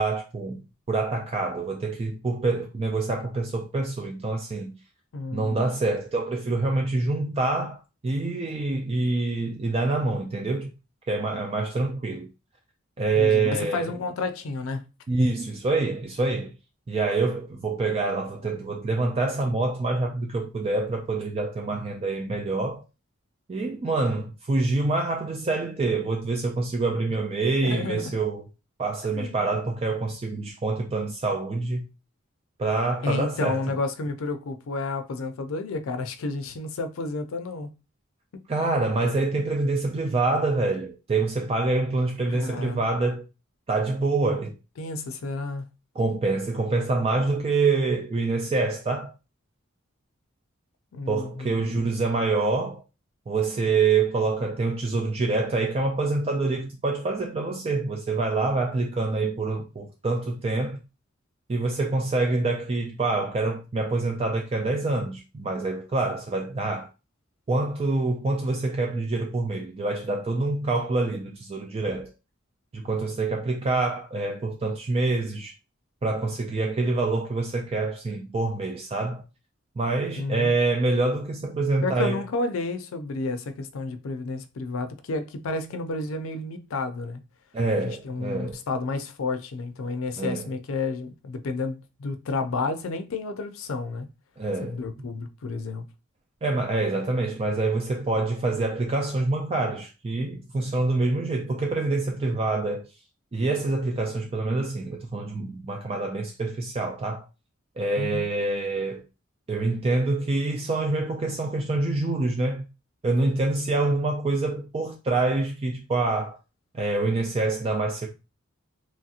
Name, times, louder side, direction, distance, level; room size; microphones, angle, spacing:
voice 1, 0.0-4.7 5.3-10.7 11.1-12.3 13.0-13.9 15.1-16.5 16.9-22.8 23.5-28.4 28.8-31.8 32.6-33.6 38.5-43.2 43.7-44.5 46.0-49.1 51.1-52.8 53.3-60.8 61.5-66.9 67.5-72.1 72.7-75.5 76.0-79.2 79.8-82.2 87.5-88.6 90.2-90.4 94.4-94.8 96.4-102.9 103.3-107.2 107.8-109.0 109.5-112.7 113.0-116.4 116.7-118.1, right 3 dB, 30° right, 0.3 m, -26 dB
voice 2, 5.1-5.6 13.1-14.8 27.6-28.1 29.0-29.5 33.0-37.7 38.3-38.4 42.3-42.8 44.3-44.4 44.8-45.7 50.9-51.9 80.1-80.6 81.8-87.2 87.8-94.1 94.6-95.9 108.0-108.3, left 3 dB, 85° left, 0.4 m, -31 dB
3.0 x 2.8 x 2.4 m
head